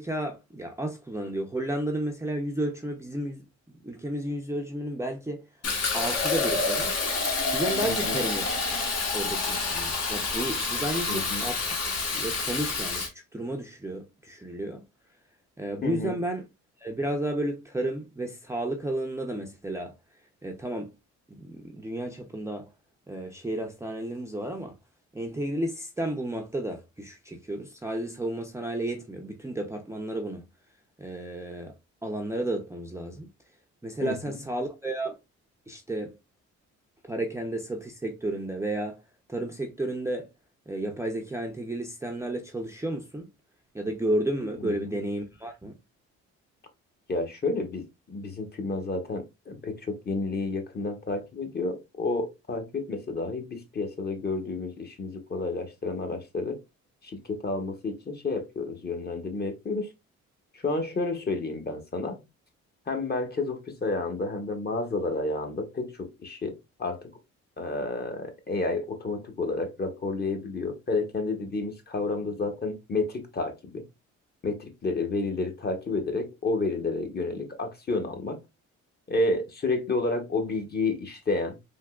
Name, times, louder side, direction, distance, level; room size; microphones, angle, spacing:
voice 1, 0.0-3.4 3.8-5.4 5.9-6.9 7.5-8.8 9.1-14.8 15.6-16.5 16.8-19.9 20.4-20.9 21.3-22.7 23.1-24.8 25.1-30.4 31.0-31.7 32.0-33.3 33.8-35.2 35.7-36.1 37.0-39.0 39.3-40.3 40.7-43.3 43.7-45.7, right 1 dB, 10° right, 0.5 m, -32 dB
Fill (with liquid), 5.6-13.1, left 3 dB, 55° left, 1.1 m, -28 dB
voice 2, 7.8-8.2 11.1-11.4 15.8-16.1 34.0-34.4 44.6-44.7 47.1-56.6 57.0-59.9 60.6-62.2 62.9-67.1 67.6-73.8 74.4-78.4 79.1-81.6, left 3 dB, 35° left, 0.9 m, -30 dB
3.5 x 2.7 x 2.2 m
cardioid pair, 90°, 30 cm